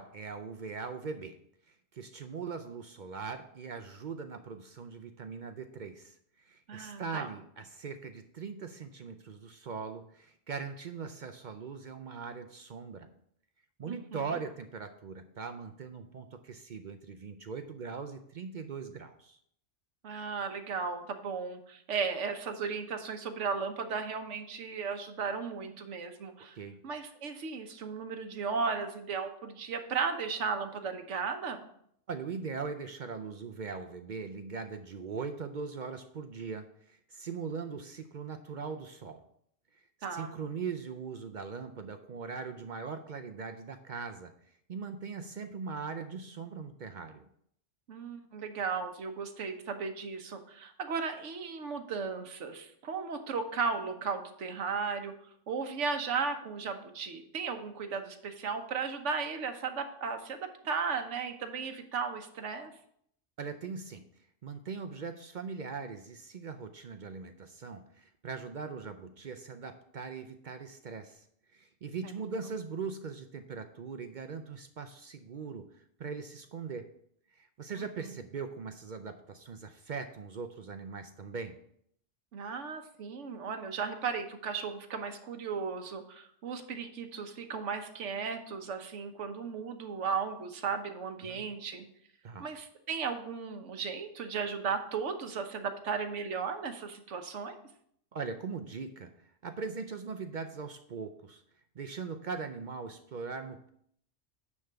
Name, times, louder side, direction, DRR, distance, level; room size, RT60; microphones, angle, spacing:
voice 1, 0.0-1.4 1.7-13.1 13.8-19.4 26.5-26.8 32.1-39.2 39.7-39.9 40.1-44.3 44.7-47.3 63.4-64.0 64.4-71.3 71.5-76.9 77.3-81.6 91.2-91.5 92.2-92.5 98.1-99.1 99.4-101.4 101.8-103.7, right 5 dB, 55° right, 8 dB, 0.6 m, -40 dB
voice 2, 6.7-7.3 13.9-14.3 20.0-26.6 26.8-31.6 40.0-40.4 47.9-55.1 55.5-62.7 77.8-77.9 82.3-91.8 92.4-97.6, right 5 dB, 80° right, 6 dB, 1.2 m, -35 dB
9.5 x 3.5 x 6.7 m, 0.68 s
omnidirectional pair, 1.2 m